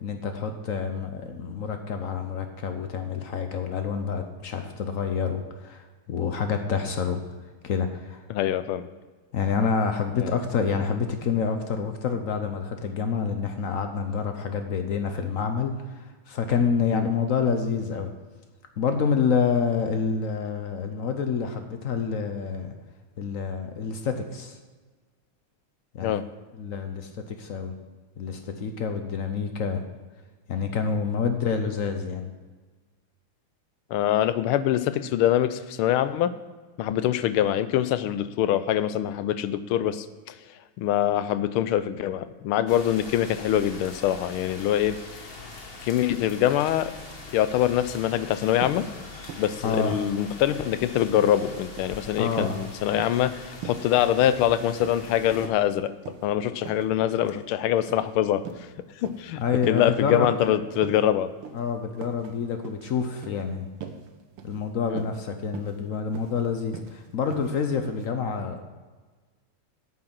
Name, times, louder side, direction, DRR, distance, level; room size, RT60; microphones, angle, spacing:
voice 1, 0.0-7.2 7.6-8.2 9.3-18.1 18.8-22.7 23.2-24.6 25.9-26.2 26.5-27.7 28.2-29.8 30.5-32.3 49.6-50.0 52.2-52.6 59.4-60.4 61.5-63.7 64.4-68.6, left 6 dB, 70° left, 6 dB, 0.7 m, -28 dB
voice 2, 8.3-8.9 10.2-10.4 16.9-17.1 26.0-26.2 33.9-36.3 36.8-40.3 40.8-45.0 45.8-46.9 47.3-48.9 49.4-55.9 56.2-58.4 59.0-61.3 64.9-65.0, left 11 dB, 85° left, 14 dB, 1.5 m, -24 dB
sound 1, 42.7-55.5, left 3 dB, 35° left, 1.1 m, -43 dB
sound 2, 48.6-48.9 49.2-49.6 49.9-50.7 51.0-51.4 51.7-52.0 52.4-52.6 53.0-53.3 53.6-53.9 54.2-54.5 54.8-55.1 55.4-56.3 56.7-56.9 57.3-57.5 57.9-58.1 58.4-58.7 59.0-59.3 59.6-59.9 60.2-60.5 60.8-61.1 61.4-61.6 62.0-62.3 62.6-62.9 63.2-63.4 63.8-64.1 64.4-64.6 64.9-65.3 65.5-65.8 66.1-66.4 66.7-66.9 67.3-67.6 67.9-68.1, right 7 dB, 85° right, 1.8 m, -40 dB
8.7 x 7.9 x 6.0 m, 1.3 s
omnidirectional pair, 2.3 m